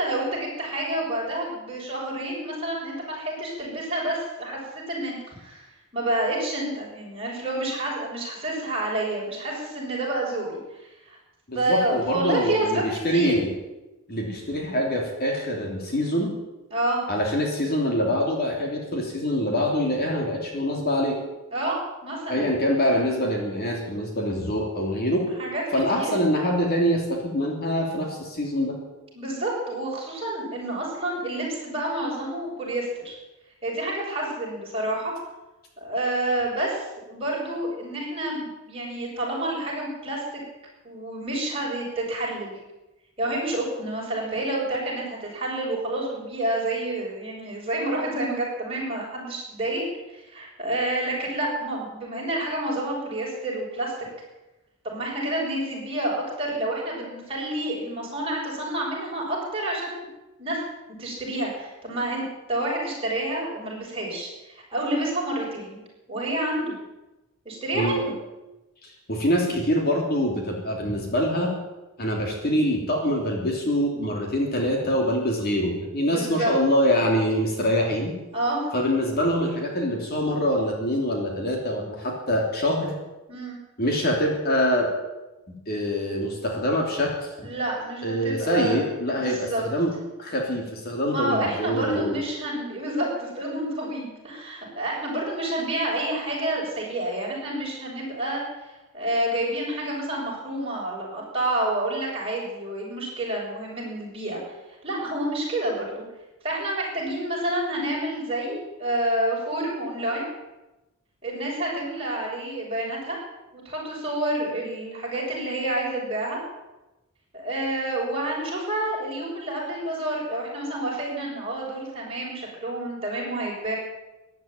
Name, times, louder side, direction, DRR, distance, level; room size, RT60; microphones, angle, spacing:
voice 1, 0.0-5.6 5.9-11.2 11.5-13.3 16.7-17.0 21.5-22.5 25.4-25.6 25.9-26.1 29.1-33.1 33.6-35.1 35.8-40.4 40.8-42.6 43.2-49.8 50.1-53.9 54.8-60.0 60.4-60.6 61.0-65.8 66.1-66.7 67.4-68.1 76.1-76.5 78.3-78.8 83.3-83.6 87.4-88.9 89.1-89.6 91.1-104.4 104.8-106.0 106.4-110.3 111.2-113.2 113.5-116.4 117.3-123.8, right 1 dB, 25° right, -4 dB, 6.6 m, -29 dB
voice 2, 11.5-13.5 14.1-16.3 17.1-21.2 22.3-25.2 25.7-28.8 67.7-68.0 68.8-71.5 72.0-78.1 78.7-82.9 83.8-84.9 85.5-87.3 88.0-89.9 90.2-92.2, equal, 45° left, 1 dB, 3.1 m, -25 dB
14.5 x 10.5 x 9.2 m, 1.0 s
head